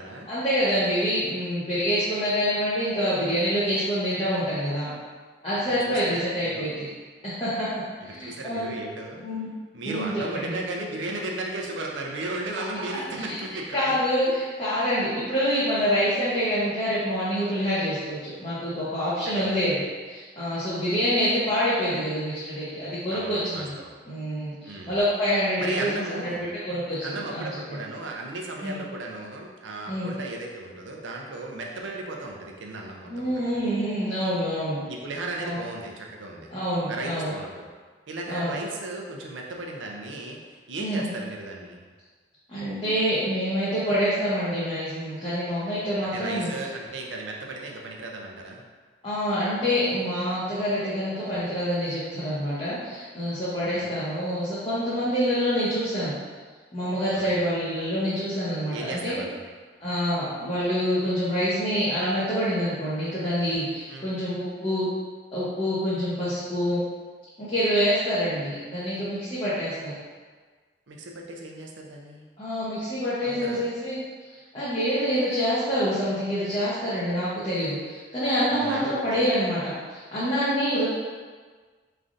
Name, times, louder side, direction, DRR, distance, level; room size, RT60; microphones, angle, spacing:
voice 1, 0.3-5.0 5.4-6.9 7.2-7.7 8.0-8.8 9.2-9.5 9.8-10.6 12.9-13.3 13.7-23.7 24.1-25.9 26.2-26.3 26.6-27.8 28.6-28.7 29.9-30.1 33.1-34.8 35.4-35.6 36.5-37.3 38.3-38.6 40.8-41.1 42.5-46.5 49.0-56.2 56.7-59.2 59.8-64.9 65.3-66.8 67.4-70.0 72.4-74.0 74.5-80.9, equal, 25° left, -12 dB, 0.8 m, -26 dB
voice 2, 5.7-6.9 8.1-9.3 9.7-13.9 19.2-19.6 23.1-23.9 24.7-25.0 25.6-26.5 27.0-33.6 34.8-36.5 36.9-37.6 38.1-41.8 46.1-48.6 53.6-54.0 57.1-57.4 58.7-59.4 63.9-64.1 70.9-72.2 73.2-73.7 78.5-79.2, right 2 dB, 80° right, 0 dB, 0.5 m, -35 dB
3.7 x 3.2 x 2.5 m, 1.5 s
head